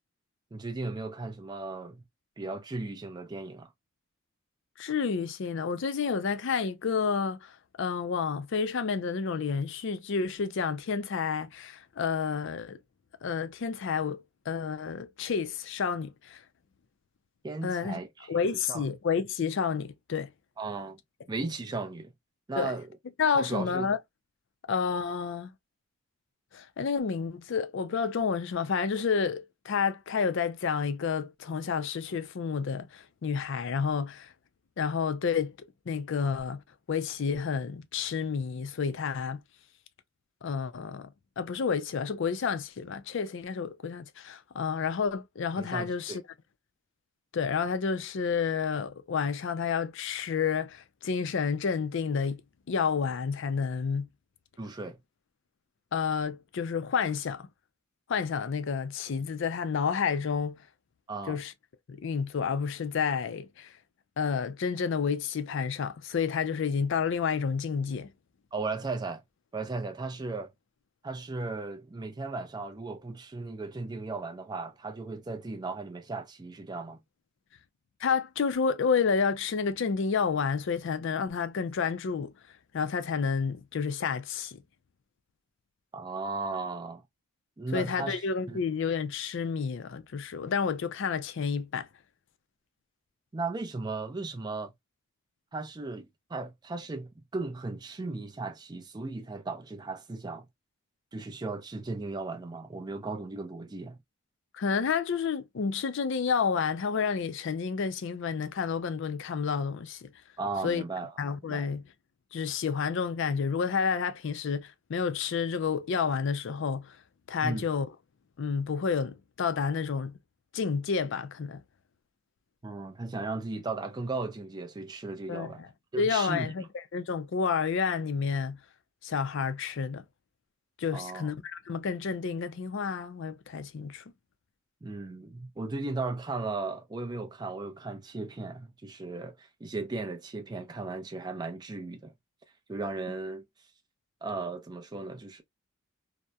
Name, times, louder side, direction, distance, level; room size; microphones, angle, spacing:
voice 1, 0.5-2.0 2.4-3.7 17.4-18.4 18.7-18.9 20.6-21.0 21.3-22.1 22.5-22.9 23.3-23.9 45.6-46.2 54.6-55.0 61.1-61.4 68.5-69.2 69.5-70.5 71.0-77.0 85.9-87.0 87.6-88.6 93.3-94.7 95.5-100.5 101.1-104.0 110.4-111.1 111.4-111.7 117.4-117.7 122.6-125.6 125.9-126.5 130.9-131.3 134.8-142.1 142.7-143.4 144.2-145.4, right 3 dB, 20° right, 0.3 m, -36 dB
voice 2, 4.8-12.8 13.2-16.4 17.6-18.0 18.3-20.3 22.6-22.7 23.2-24.0 24.7-25.5 26.5-34.3 34.8-35.5 35.9-36.6 36.9-39.4 40.4-46.2 47.3-52.4 52.7-54.1 55.9-57.5 58.1-60.6 61.3-61.5 61.9-63.7 64.2-68.1 78.0-82.3 82.7-84.6 87.7-91.9 104.5-110.1 110.6-110.8 111.2-111.8 112.3-117.0 117.3-117.9 118.4-120.1 120.5-121.6 125.3-125.7 126.0-126.6 126.9-128.6 129.0-130.0 130.8-134.0, left 6 dB, 55° left, 0.4 m, -30 dB
2.7 x 2.0 x 2.2 m
head